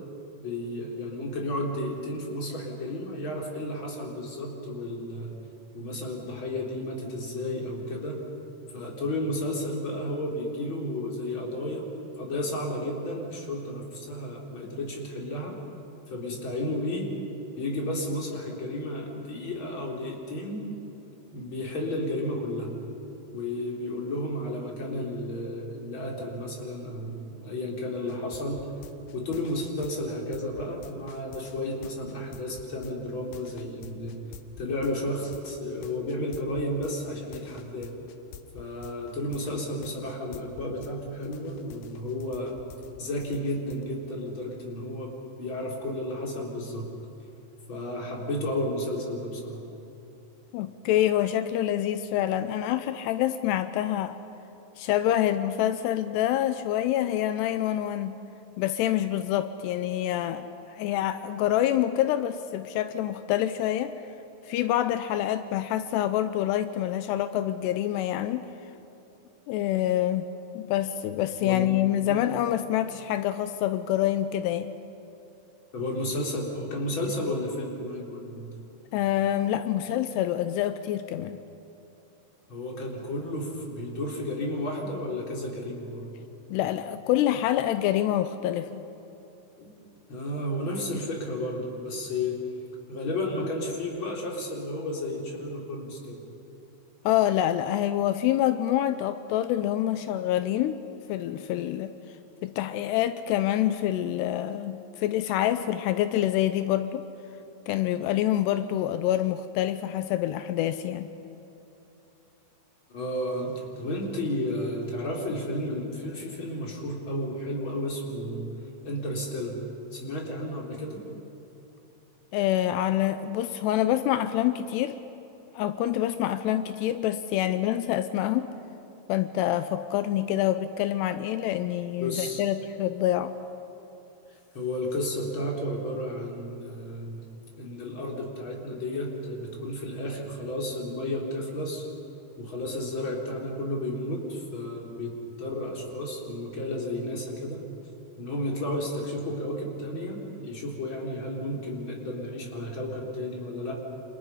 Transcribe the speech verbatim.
بي يعني ممكن يقعد دقيقتين في مسرح الجريمة يعرف ايه اللي حصل بالظبط، وال... ومثلا الضحية دي ماتت ازاي او كده. فطول المسلسل بقى هو بيجيله زي قضايا قضايا صعبة جدا الشرطة نفسها ما قدرتش تحلها، فبيستعينوا بيه. بيجي بس مسرح الجريمة دقيقة أو دقيقتين بيحل الجريمة كلها، وبيقول لهم على مكان اللي قتل مثلا أو أيا كان اللي حصل. وطول المسلسل هكذا بقى، مع شوية مثلا أحداث بتعمل دراما، زي إن طلع له شخص هو بيعمل جرايم بس عشان يتحداه. فطول المسلسل بصراحة الأجواء بتاعته حلوة، وإن هو ذكي جدا جدا لدرجة إن هو بيعرف كل اللي حصل بالظبط. فحبيته أول مسلسل ده بصراحة. اوكي، هو شكله لذيذ فعلا. انا اخر حاجة سمعتها شبه المسلسل ده شوية هي ناين وان وان، بس هي مش بالظبط يعني، هي هي جرايم وكده بس بشكل مختلف شوية. في بعض الحلقات بحسها برضو لايت ملهاش علاقة بالجريمة يعني. آه، بس بس يعني من زمان اوي ما سمعتش حاجة خاصة بالجرايم كده يعني. طب هو المسلسل هو كان مسلسل ولا فيلم قريب ولا إمتى؟ آه لا، مسلسل واجزاءه كتير كمان. هو كان كله في بيدور في جريمة واحدة ولا كذا جريمة برضه؟ لا لا، كل حلقة جريمة مختلفة. اه، هو نفس الفكرة برضه، بس غالبا ما كانش فيه بقى شخص اللي هو زي شيرلوك هولمز كده. اه لا لا، هو في مجموعة أبطال اللي هم شغالين في ال في ال في التحقيقات، كمان في ال في الإسعاف والحاجات اللي زي دي برضو. كان بيبقى ليهم برضو أدوار مختلفة حسب الأحداث يعني. اه، طب انتي آه، تعرفي الفيلم في في فيلم مشهور أوي وحلو أوي اسمه انترستيلر، سمعتي عنه قبل كده؟ آه على بص، هو أنا بسمع أفلام كتير، أو كنت بسمع أفلام كتير بس يعني بنسى أسمائهم. فأنت فكرني كده، وبيتكلم عن إيه؟ لأني بص، ذاكرتي في الضياع. هو القصة بتاعته عبارة عن آه، إن الأرض بتاعتنا ديت بتكون في الآخر خلاص المية بتخلص، وخلاص الزرع بتاعنا كله بيموت. فبيضطر أشخاص من وكالة زي ناسا كده إنهم يطلعوا يستكشفوا كواكب تانية، يشوفوا يعني هل ممكن نقدر نعيش على كوكب تاني ولا لأ.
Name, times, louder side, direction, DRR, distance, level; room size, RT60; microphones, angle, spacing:
voice 1, 0.4-5.3 5.7-8.2 8.7-11.9 12.2-15.6 16.1-17.1 17.6-20.6 21.3-22.7 23.3-28.6 29.1-34.2 34.6-37.9 38.5-42.6 43.0-46.9 47.7-49.6 71.4-71.7 72.1-72.2 75.7-78.6 82.5-86.1 89.6-89.7 90.1-92.4 92.9-96.2 112.9-118.5 118.8-119.6 119.9-121.0 132.0-132.4 134.3-137.2 137.6-141.9 142.4-147.6 148.2-153.8, left 1 dB, 30° left, -1 dB, 3.7 m, -32 dB
sound 1, 28.1-40.9 41.2-43.9, left 8 dB, 70° left, 2.7 m, -48 dB
voice 2, 50.5-54.2 54.8-58.2 58.6-63.9 64.5-68.5 69.5-70.3 70.6-74.8 78.9-81.4 86.5-88.8 97.1-100.8 101.1-101.9 102.4-107.0 107.7-111.1 122.3-125.0 125.6-128.5 129.1-133.4, left 12 dB, 85° left, 11 dB, 2.4 m, -26 dB
29.5 x 27.0 x 5.6 m, 3.0 s
omnidirectional pair, 5.6 m